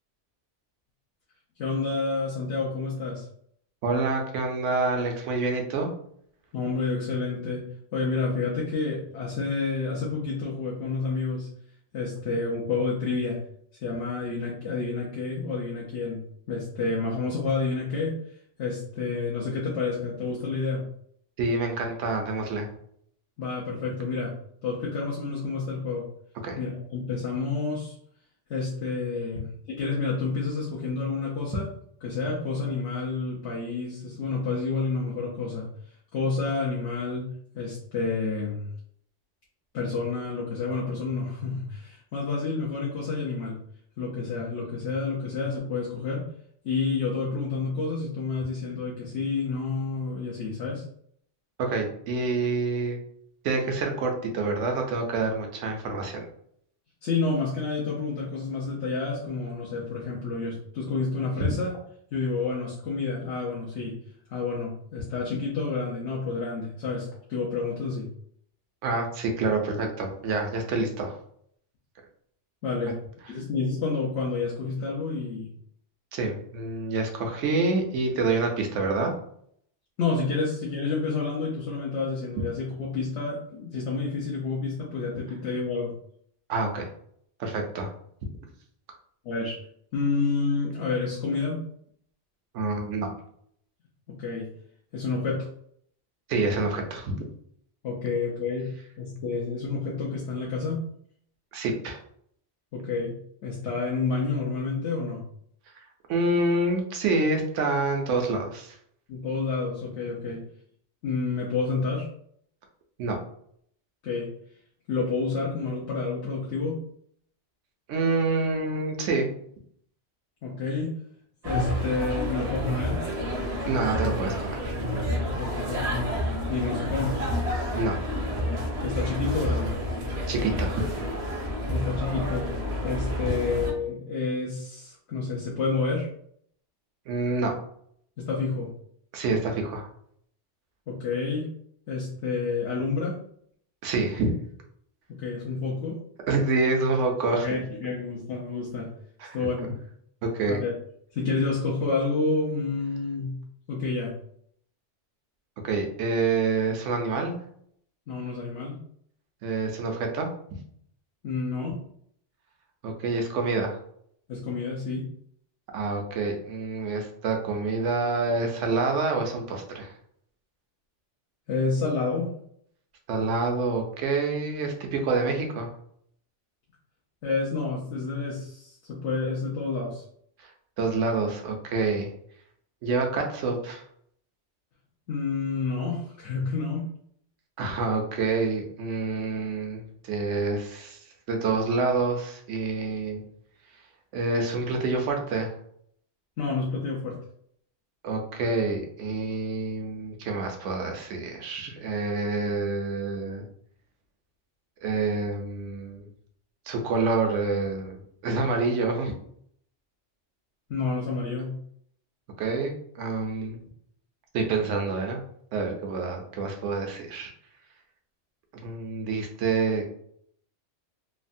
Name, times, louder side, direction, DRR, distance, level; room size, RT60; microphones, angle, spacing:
voice 1, 1.6-3.2 6.5-7.6 7.9-11.5 11.9-13.4 13.8-18.2 18.6-20.9 23.4-24.3 24.6-26.1 26.6-28.0 28.5-31.7 32.0-35.7 36.1-37.3 37.5-38.7 39.7-43.6 44.0-46.3 46.6-50.8 57.0-61.7 62.1-64.0 64.3-68.1 72.6-73.0 73.3-75.5 80.0-85.9 89.2-89.6 89.9-91.6 94.1-94.5 94.9-95.5 97.8-100.8 102.7-103.1 103.4-105.2 109.1-110.4 111.0-112.1 114.0-114.3 114.9-116.8 120.4-120.9 121.4-123.0 125.2-126.2 126.5-127.2 128.8-129.8 131.7-132.5 132.8-136.1 138.2-138.7 140.9-141.5 141.9-143.2 145.2-146.0 147.4-148.9 149.3-149.8 150.5-150.7 151.1-153.3 153.7-154.1 158.1-158.8 161.2-161.8 164.3-165.1 171.5-172.3 177.2-180.0 185.1-186.9 196.4-197.2 210.7-211.6, left 4 dB, 75° left, -4 dB, 1.0 m, -29 dB
voice 2, 3.8-5.9 21.4-22.7 26.4-26.6 51.6-53.0 53.4-56.3 68.8-71.1 76.1-79.1 86.5-86.9 87.4-87.9 92.5-93.1 96.3-97.1 101.5-102.0 105.7-108.8 113.0-113.2 117.9-119.3 123.7-124.8 127.8-128.0 130.3-130.9 137.1-137.5 139.1-139.9 143.8-144.3 146.3-147.6 149.2-149.4 150.2-150.6 155.6-157.3 159.4-160.3 162.8-163.8 165.7-169.9 173.1-175.7 180.4-180.5 180.8-182.1 182.8-183.8 187.6-191.0 191.3-193.2 194.1-195.5 198.0-203.4 204.8-206.1 206.7-209.1 212.4-213.6 214.3-215.2 215.5-217.3 218.6-219.9, right 3 dB, 85° right, 3 dB, 1.0 m, -27 dB
sound 1, 121.4-133.7, left 1 dB, 45° right, 0.6 m, -29 dB
3.2 x 2.1 x 2.6 m, 0.66 s
omnidirectional pair, 1.2 m